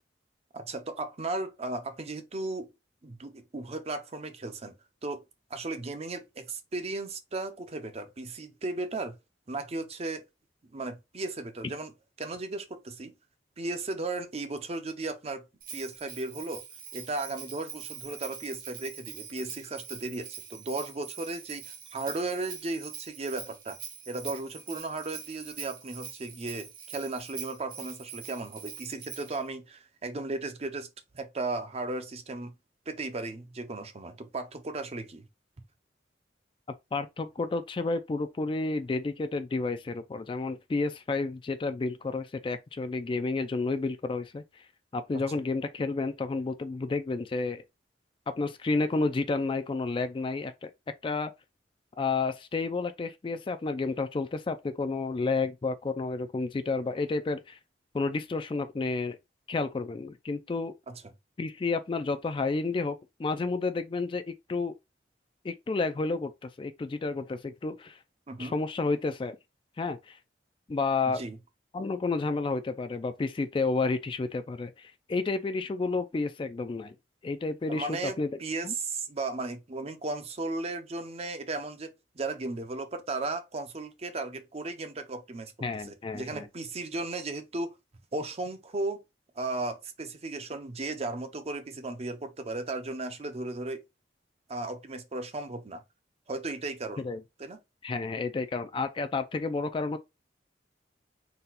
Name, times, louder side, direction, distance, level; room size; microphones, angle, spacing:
voice 1, 0.5-2.7 3.0-4.7 5.0-5.2 5.5-9.2 9.5-10.3 10.6-11.9 12.2-13.1 13.6-15.4 15.7-16.6 16.9-23.8 24.1-30.9 31.1-32.5 32.9-35.3 45.1-45.2 60.9-61.0 68.3-68.5 71.1-71.4 77.7-85.5 85.9-87.8 88.1-89.0 89.4-93.8 94.5-95.8 96.3-97.0 97.4-97.6, right 2 dB, 35° right, 0.6 m, -35 dB
Bell, 15.6-29.4, right 7 dB, 50° right, 1.0 m, -44 dB
voice 2, 36.9-44.7 44.9-47.6 48.3-50.7 51.0-51.3 52.0-57.6 57.9-59.2 59.5-60.7 61.4-64.7 65.4-68.0 68.4-69.4 69.8-70.2 70.7-71.2 71.7-77.0 77.2-78.3 78.6-78.7 85.6-86.5 97.0-97.2 97.8-100.0, left 3 dB, 30° left, 0.3 m, -31 dB
4.1 x 2.2 x 4.0 m
head